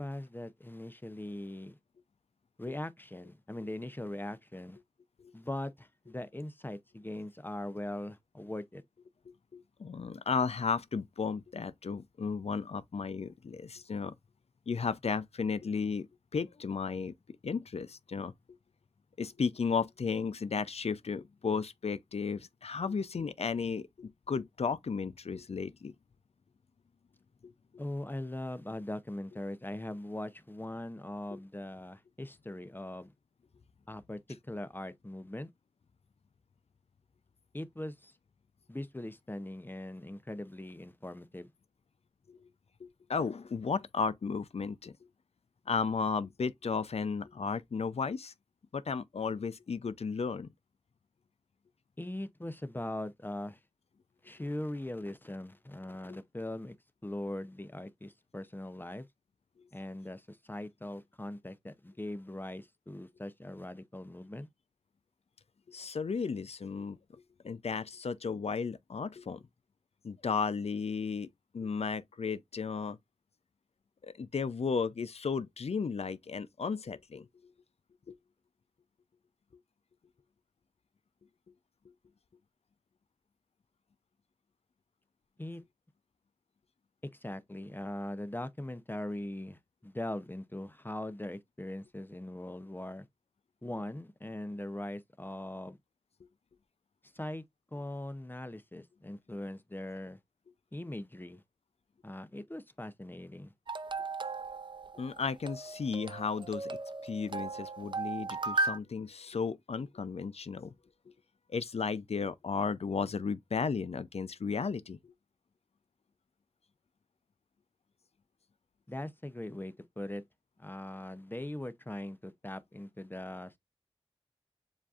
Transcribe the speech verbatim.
was that initially reaction, I mean, the initial reaction, but the insights gains are well worth it. Mm, I'll have to bump that to one of my list. You know, you have definitely piqued my interest. You know, speaking of things that shift perspectives, have you seen any good documentaries lately? Oh, I love uh, documentaries. I have watched one of the history of a particular art movement. It was visually stunning and incredibly informative. Oh, what art movement? I'm a bit of an art novice, but I'm always eager to learn. It was about uh, surrealism. Uh, the film explored the artist's personal life and the societal context that gave rise to such a radical movement. Surrealism, that's such a wild art form. Dali, Magritte, uh, their work is so dreamlike and unsettling. It exactly. Uh, the documentary delved into how their experiences in World War One and the rise of psychoanalysis influenced their imagery. Uh, it was fascinating. Mm, I can see how those experiences would lead to something so unconventional. It's like their art was a rebellion against reality. That's a great way to put it. Uh, they were trying to tap into the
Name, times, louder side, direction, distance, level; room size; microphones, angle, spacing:
voice 1, 0.0-1.8 2.6-4.8 5.3-8.8 27.8-33.1 33.9-35.5 37.5-38.1 38.7-41.5 52.0-53.6 54.2-56.7 57.0-59.1 59.7-64.5 85.4-85.6 87.1-93.1 93.6-95.8 97.1-97.4 97.7-100.2 100.7-101.4 102.0-103.5 118.9-120.2 120.6-123.6, left 1 dB, 20° left, 0.6 m, -41 dB
voice 2, 9.5-14.2 14.7-16.1 16.3-17.2 17.4-18.3 19.2-25.9 42.3-42.4 42.8-44.9 45.7-48.3 48.7-50.5 65.7-67.0 67.4-69.4 70.0-73.0 74.0-77.3 78.1-78.2 105.0-110.7 111.5-115.0, left 5 dB, 80° left, 0.4 m, -34 dB
sound 1, 103.7-108.8, right 3 dB, 50° right, 0.4 m, -36 dB
7.2 x 2.5 x 2.4 m
wide cardioid pair, 45°, 11 cm